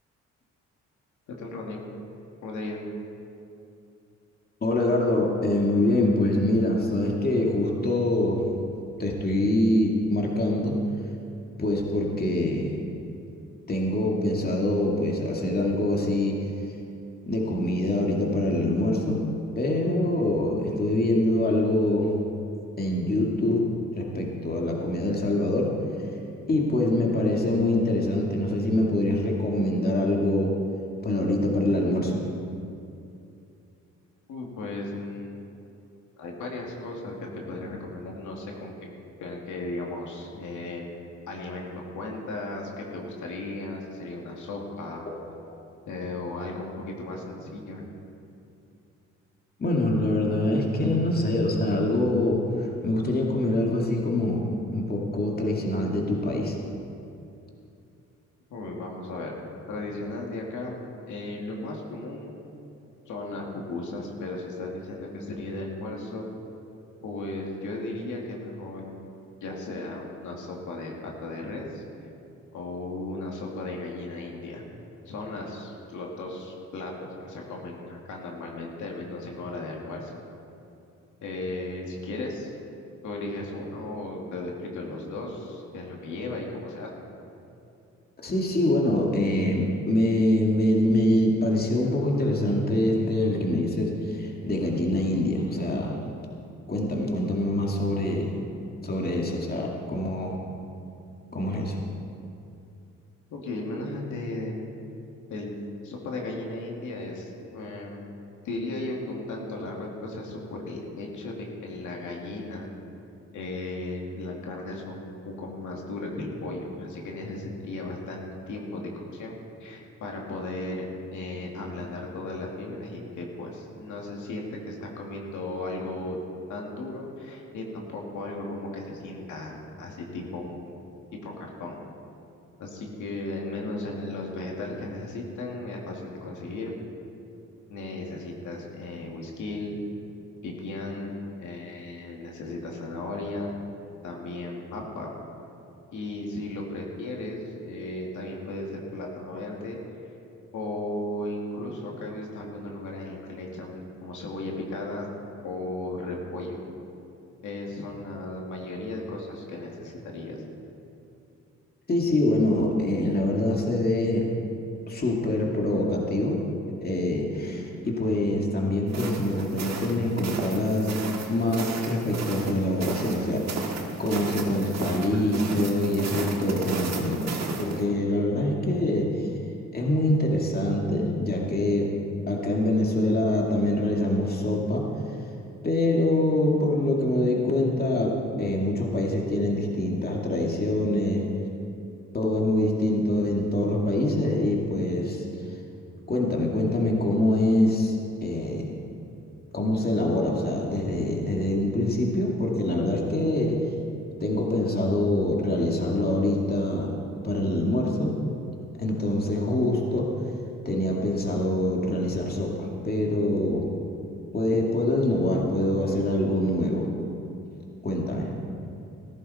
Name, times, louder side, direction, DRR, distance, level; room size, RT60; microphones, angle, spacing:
voice 1, 1.3-1.8 2.4-2.8 34.3-35.3 36.2-38.7 39.2-40.9 41.3-41.7 41.9-45.0 45.9-47.8 58.5-59.3 59.7-60.8 61.1-62.3 63.1-66.3 67.0-68.9 69.4-71.8 72.5-74.6 75.1-80.2 81.2-82.5 83.0-87.1 103.3-104.5 105.3-105.6 105.8-108.1 108.4-112.7 113.3-126.2 126.5-130.7 131.1-131.8 132.6-136.7 137.7-139.8 140.4-141.1 141.4-143.5 144.0-145.1 145.9-149.8 150.5-155.1 155.4-156.6 157.4-160.4, left 2 dB, 75° left, -1 dB, 2.5 m, -35 dB
voice 2, 4.6-8.5 9.0-10.8 11.6-12.8 13.7-16.4 17.3-19.2 19.6-22.1 22.8-23.6 23.9-25.7 26.5-30.6 31.0-32.3 45.1-45.2 45.5-45.6 49.6-56.6 88.2-96.0 96.7-98.3 98.8-100.3 101.3-101.8 161.9-164.3 164.9-166.4 166.8-170.9 171.3-179.3 179.7-181.9 182.3-184.8 185.6-191.3 192.1-195.2 196.1-198.0 198.2-198.7 199.5-203.6 204.2-207.0 207.2-208.2 208.8-210.1 210.7-213.7 214.3-216.9 217.8-218.3, left 1 dB, 30° left, -1 dB, 2.2 m, -25 dB
sound 1, 168.9-177.8, right 4 dB, 60° right, 1.8 m, -33 dB
15.5 x 14.0 x 4.3 m, 2.6 s
cardioid pair, 90°, 30 cm